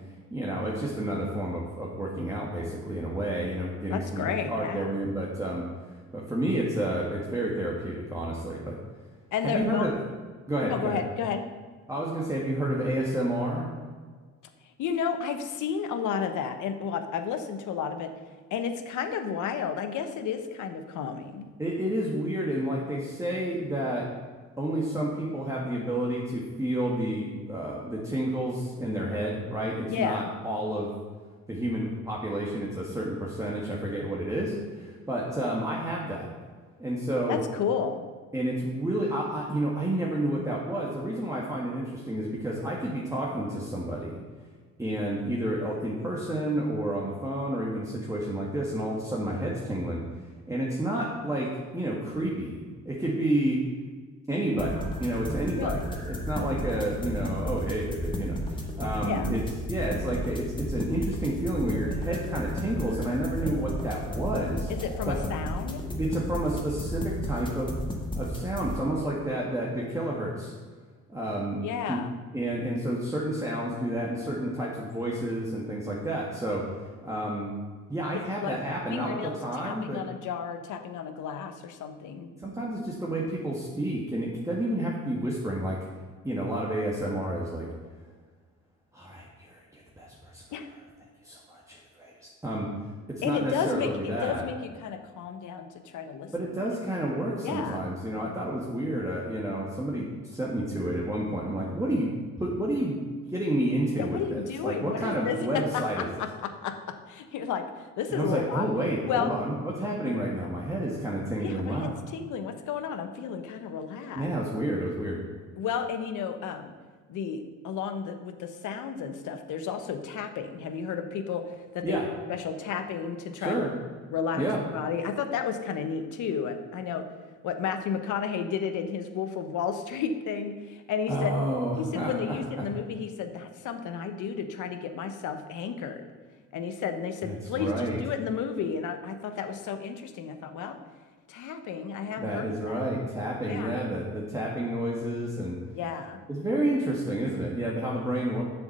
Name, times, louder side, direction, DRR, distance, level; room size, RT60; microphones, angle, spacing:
voice 1, 0.3-5.6 6.1-8.8 9.4-9.9 10.5-11.0 11.9-13.7 21.6-24.1 24.6-30.9 31.5-36.3 36.8-37.4 38.3-44.2 44.8-50.0 50.5-53.6 54.3-59.4 59.7-64.7 65.1-65.2 66.0-67.7 68.1-70.5 71.1-71.6 71.9-72.0 72.3-76.7 77.0-77.5 77.9-80.0 82.4-85.8 86.2-87.7 88.9-90.4 91.2-92.1 92.4-92.7 93.1-94.4 96.3-103.0 103.3-106.2 108.1-111.9 114.1-115.2 121.8-122.0 123.4-123.7 124.3-124.6 131.1-132.1 132.6-132.7 137.2-138.0 142.2-145.6 146.3-148.4, right 1 dB, 10° right, -4 dB, 1.8 m, -30 dB
voice 2, 3.9-4.9 9.3-9.9 10.6-11.5 14.8-18.1 18.5-21.5 29.9-30.3 37.3-38.0 55.5-55.9 59.0-59.3 64.7-65.8 71.6-72.1 78.1-78.6 78.9-82.3 90.5-90.7 93.2-95.7 95.9-96.6 97.4-97.8 104.0-106.7 107.1-108.7 109.0-109.3 111.4-114.3 115.6-116.7 117.1-122.0 122.3-123.6 124.1-127.1 127.4-131.3 131.8-136.1 136.5-140.8 141.3-142.9 143.5-143.8 145.8-146.2, left 7 dB, 80° left, 8 dB, 1.1 m, -32 dB
sound 1, 54.6-68.7, equal, 15° left, 2.0 m, -33 dB
8.0 x 7.1 x 6.7 m, 1.5 s
cardioid pair, 90°, 30 cm